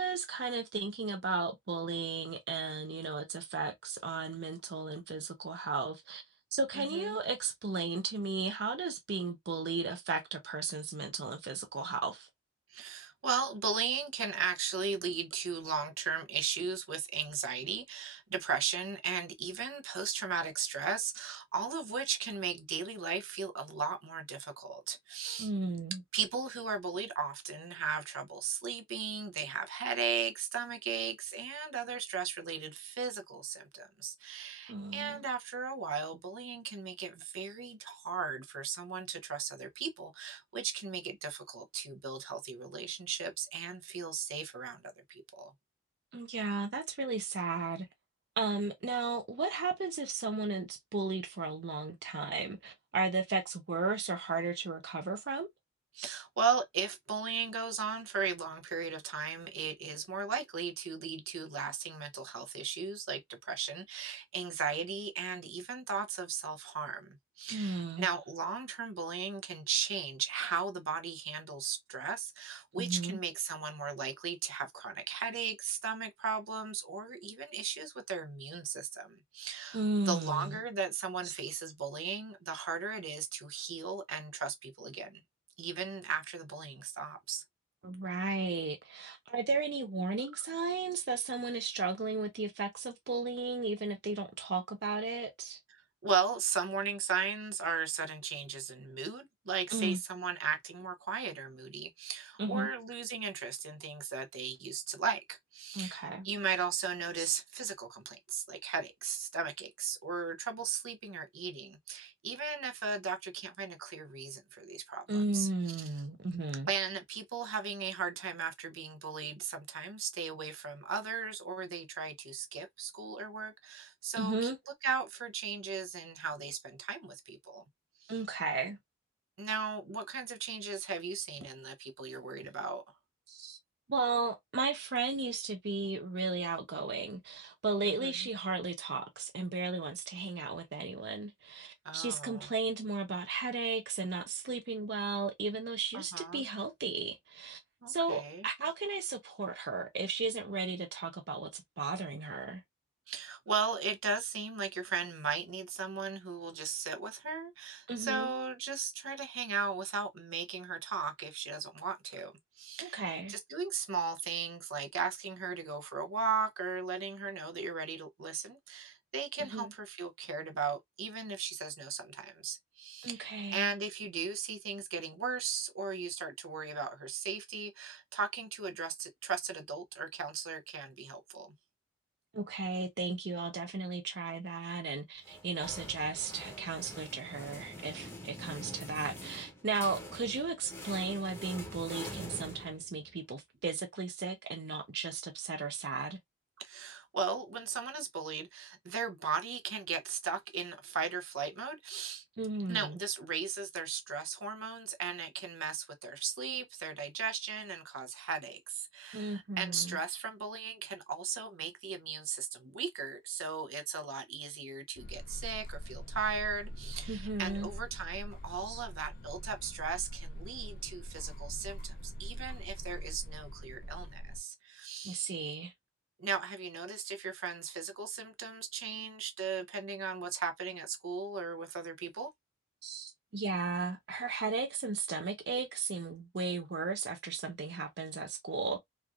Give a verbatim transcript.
was kind of thinking about bullying and, you know, its effects on mental and physical health. So can you Mhm. explain to me how does being bullied affect a person's mental and physical health? Well, bullying can actually lead to long-term issues with anxiety, depression, and even post-traumatic stress, all of which can make daily life feel a lot more difficult. Mm, People who are bullied often have trouble sleeping, they have headaches, stomach aches, and other stress-related physical symptoms. And mm, after a while, bullying can make it very hard for someone to trust other people, which can make it difficult to build healthy relationships and feel safe around other people. yeah, that's really sad. Um, now, what happens if someone is bullied for a long time? Are the effects worse or harder to recover from? Well, if bullying goes on for a long period of time, it is more likely to lead to lasting mental health issues like depression, anxiety, and even thoughts of self harm. Mm, Now, long term bullying can change how the body handles stress, which can hmm. make someone more likely to have chronic headaches, stomach problems, or even issues with their immune system. The Mm. longer that someone faces bullying, the harder it is to heal and trust people again, even after the bullying stops. Right. Are there any warning signs that someone is struggling with the effects of bullying, even if they don't talk about it? Well, some warning signs are sudden changes in mood, like, say, Mm, someone acting more quiet or moody, hmm. or losing interest in things that they used to like. Okay. You might also notice physical complaints like headaches, stomach aches, or trouble sleeping or eating, even if a doctor can't find a clear reason for these problems. Mm, hmm. And people having a hard time after being bullied sometimes stay away from others or they try to skip school or work. So keep Hmm. look out for changes in how they spend time with people. Okay. Now, what kinds of changes have you seen in the people you're worried about? Well, my friend used to be really outgoing, but lately she Hmm. hardly talks and barely wants to hang out with anyone. She's Oh, complained more about headaches and not sleeping well, even though she used to be uh-huh. healthy. So, Okay. how can I support her if she isn't ready to talk about what's bothering her? Well, it does seem like your friend might need someone who will just sit with her. Mm-hmm. So just try to hang out without making her talk if she doesn't want to. Okay. Just doing small things like asking her to go for a walk or letting her know that you're ready to listen, they can Mm-hmm. help her feel cared about, even if she says no sometimes. Okay. And if you do see things getting worse or you start to worry about her safety, talking to a trusted, trusted adult or counselor can be helpful. Okay. Thank you. I'll definitely try that and, you know, suggest a counselor to her if it comes to that. Now, could you explain why being bullied can sometimes make people physically sick and not just upset or sad? Well, when someone is bullied, their body can get stuck in fight or flight mode. Now, Mm, this raises their stress hormones and it can mess with their sleep, their digestion, and cause headaches. And mm-hmm. stress from bullying can also make the immune system weaker, so it's a lot easier to get sick or feel tired. And Mm-hmm. over time, all of that built up stress can lead to physical symptoms, even if there is no clear illness. I see. Now, have you noticed if your friend's physical symptoms change depending on what's happening at school or with other people? Yeah, her headaches and stomach aches seem way worse after something happens at school.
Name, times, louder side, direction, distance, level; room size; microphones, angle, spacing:
voice 1, 0.0-6.2 6.5-12.3 25.4-26.0 34.7-35.2 46.1-47.9 48.4-55.5 56.0-56.2 67.5-68.1 72.8-73.2 79.7-80.6 81.2-81.3 87.8-95.6 99.7-100.0 102.4-102.7 105.7-106.3 107.2-107.3 115.1-116.7 124.2-124.6 128.1-128.8 133.3-133.6 133.9-147.6 147.9-152.6 157.9-158.3 162.8-163.4 169.4-169.7 173.0-173.7 182.3-196.2 202.4-203.0 209.1-210.0 217.1-217.7 218.7-218.8 225.0-225.7 232.8-238.8, right 4 dB, 55° right, 0.5 m, -35 dB
voice 2, 6.7-7.2 12.7-25.5 26.1-45.5 55.9-85.2 85.6-87.4 96.0-115.9 116.7-124.5 124.8-127.6 128.0-128.2 129.4-132.8 137.9-138.3 141.8-142.5 145.9-146.4 147.8-148.4 153.1-162.3 162.6-163.0 163.3-181.5 196.6-202.2 202.7-225.4 226.2-232.3, right 6 dB, 90° right, 0.7 m, -37 dB
sound 1, 185.2-193.2, left 1 dB, 15° left, 0.7 m, -46 dB
sound 2, 215.0-224.4, equal, 45° left, 0.5 m, -43 dB
3.1 x 2.4 x 2.3 m
head